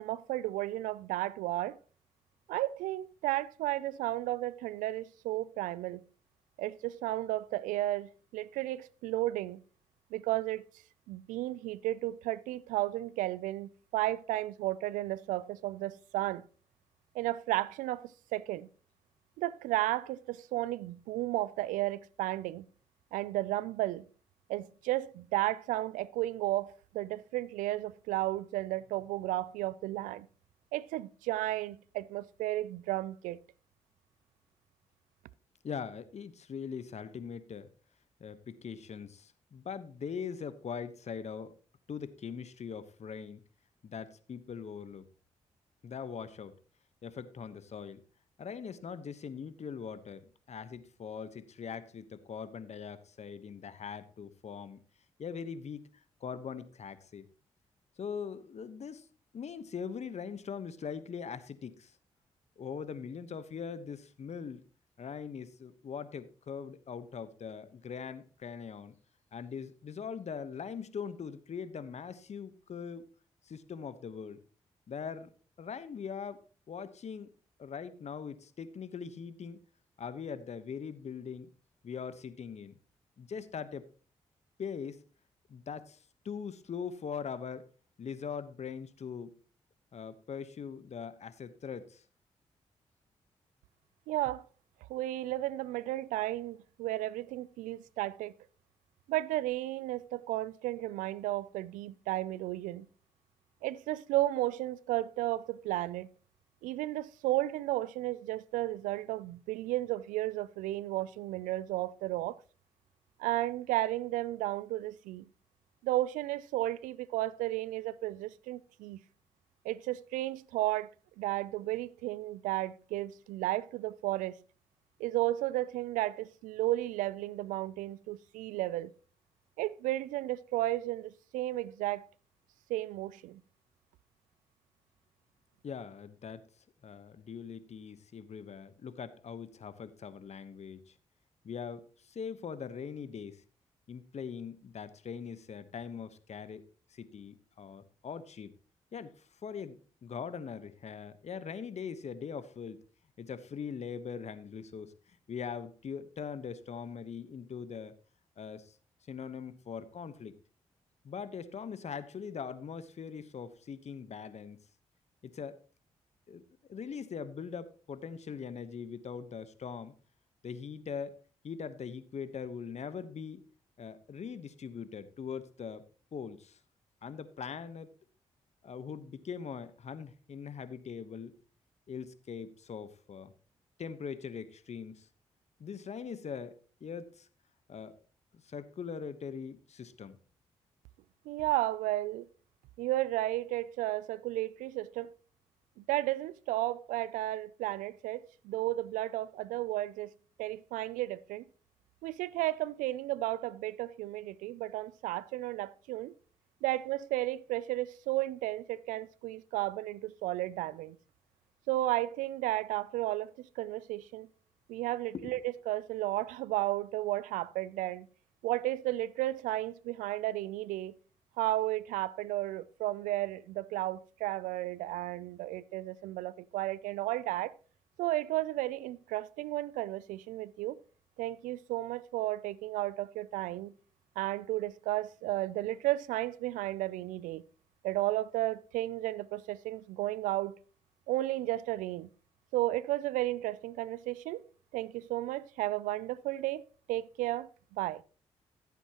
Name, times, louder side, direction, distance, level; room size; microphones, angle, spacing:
voice 1, 0.0-1.8 2.5-6.0 6.6-9.6 10.1-10.6 11.1-16.4 17.1-18.7 19.4-22.6 23.1-24.0 24.5-30.3 30.7-33.4 94.1-94.5 94.9-98.3 99.1-102.9 103.6-106.1 106.6-112.4 113.2-115.3 115.8-119.0 119.6-120.9 121.2-124.4 125.0-128.9 129.6-132.1 132.7-133.4 191.3-192.3 192.8-195.1 195.8-200.1 200.4-201.4 202.0-206.1 206.6-211.0 211.7-214.3 214.7-215.4 215.7-218.1 218.4-220.9 221.4-227.5 228.0-230.8 231.2-233.7 234.2-237.4 237.8-240.6 241.1-242.1 242.5-244.5 244.7-248.0, right 16 dB, 90° right, 0.4 m, -33 dB
voice 2, 35.6-37.7 38.2-41.5 41.9-43.4 43.8-45.1 45.8-46.5 47.0-48.0 48.4-50.2 50.5-54.8 55.2-55.9 56.2-57.3 58.0-59.1 59.3-61.9 62.6-64.6 65.0-68.9 69.3-73.1 73.4-74.4 74.9-75.3 75.6-76.4 76.7-77.3 77.6-79.6 80.0-81.5 81.8-82.8 83.2-83.9 84.6-85.0 85.5-87.7 88.0-89.3 89.9-92.0 135.6-136.4 136.8-140.9 141.4-143.4 143.9-146.6 146.9-148.5 148.9-152.8 153.2-157.9 158.4-158.8 159.1-160.3 161.0-164.6 165.2-165.6 166.3-166.4 166.7-169.9 170.4-171.1 171.4-173.4 173.8-175.8 176.1-176.6 177.0-177.9 178.6-181.3 181.9-183.3 183.8-185.1 185.6-187.3 187.7-187.9 188.3-190.2 215.1-215.3, left 6 dB, 55° left, 1.1 m, -41 dB
14.5 x 8.2 x 2.9 m
supercardioid pair, 45°, 13 cm